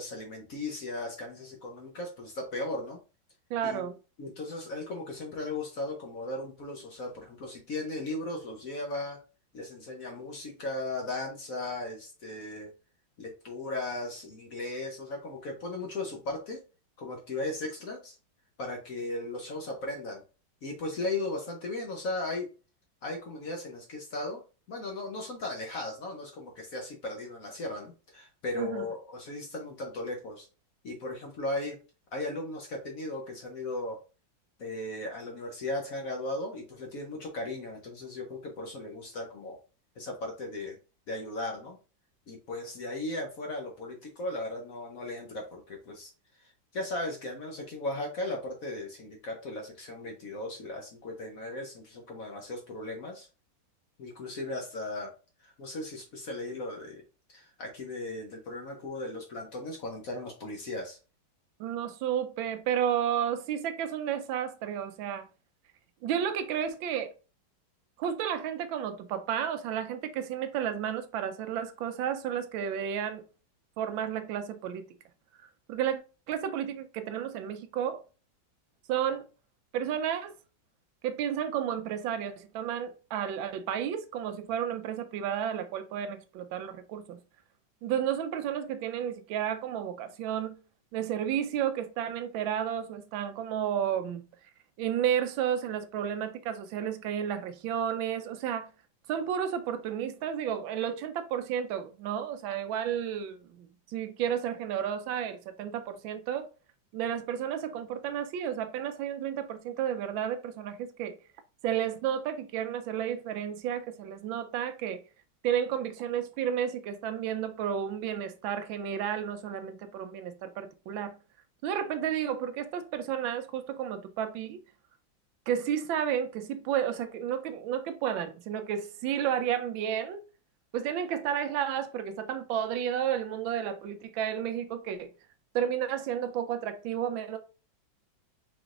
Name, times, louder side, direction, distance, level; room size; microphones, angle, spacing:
voice 1, 0.0-3.0 3.6-3.9 4.2-9.2 9.5-12.7 13.2-16.6 17.0-18.2 18.6-20.2 20.6-22.5 23.0-24.4 24.7-30.5 30.8-31.8 32.1-34.0 34.6-39.6 40.0-40.8 41.1-41.8 42.3-46.1 46.4-53.3 54.0-55.1 55.4-57.0 57.3-61.0, left 2 dB, 55° left, 1.0 m, -37 dB
voice 2, 3.5-3.9 28.6-28.8 61.6-65.3 66.0-67.1 68.0-73.2 73.8-74.8 75.7-76.0 76.3-78.0 78.9-79.2 79.7-80.3 81.0-87.2 87.8-90.6 90.9-94.2 94.8-98.7 99.1-106.5 106.9-111.2 111.6-115.0 115.4-121.2 121.6-124.6 125.5-130.2 130.7-135.1 135.5-137.4, right 9 dB, 80° right, 1.4 m, -32 dB
5.0 x 3.8 x 2.5 m
omnidirectional pair, 2.1 m